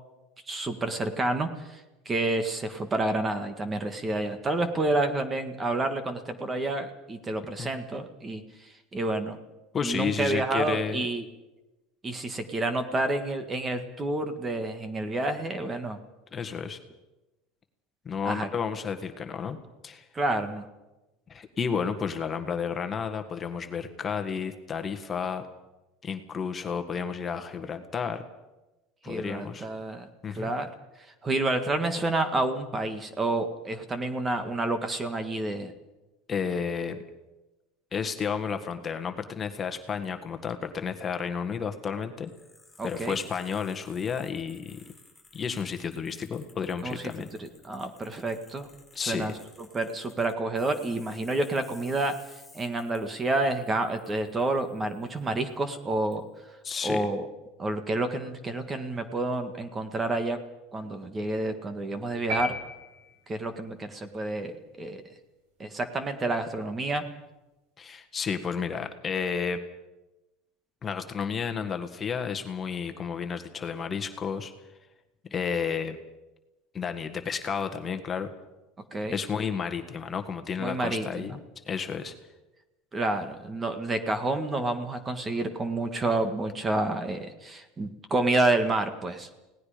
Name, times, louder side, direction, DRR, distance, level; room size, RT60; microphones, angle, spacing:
voice 1, 0.5-9.4 9.8-11.3 12.0-16.0 18.3-18.5 20.1-20.7 29.1-30.1 30.3-30.7 31.0-35.7 42.8-43.2 46.8-47.1 47.4-48.7 49.0-49.3 49.7-56.6 56.8-57.3 57.6-60.4 60.7-62.5 63.3-65.0 65.6-67.0 78.9-79.2 80.6-81.4 82.9-89.3, right 2 dB, 20° right, 9 dB, 1.8 m, -29 dB
voice 2, 9.7-11.1 16.3-16.8 18.0-19.6 19.8-20.1 21.3-25.5 26.0-28.2 29.0-29.7 30.2-30.5 36.3-37.0 37.9-42.3 42.8-44.8 45.3-47.3 48.9-49.3 56.6-57.0 67.8-69.6 70.8-74.5 75.3-76.0 76.7-78.3 79.1-81.4 81.6-82.1, left 6 dB, 25° left, 7 dB, 1.7 m, -31 dB
sound 1, 42.2-55.6 56.1-56.2 56.7-56.9, left 3 dB, 5° left, 7.6 m, -56 dB
sound 2, 62.3-63.5, equal, 75° right, 5.7 m, -34 dB
29.0 x 18.0 x 5.1 m, 1.0 s
supercardioid pair, 130°, 0 cm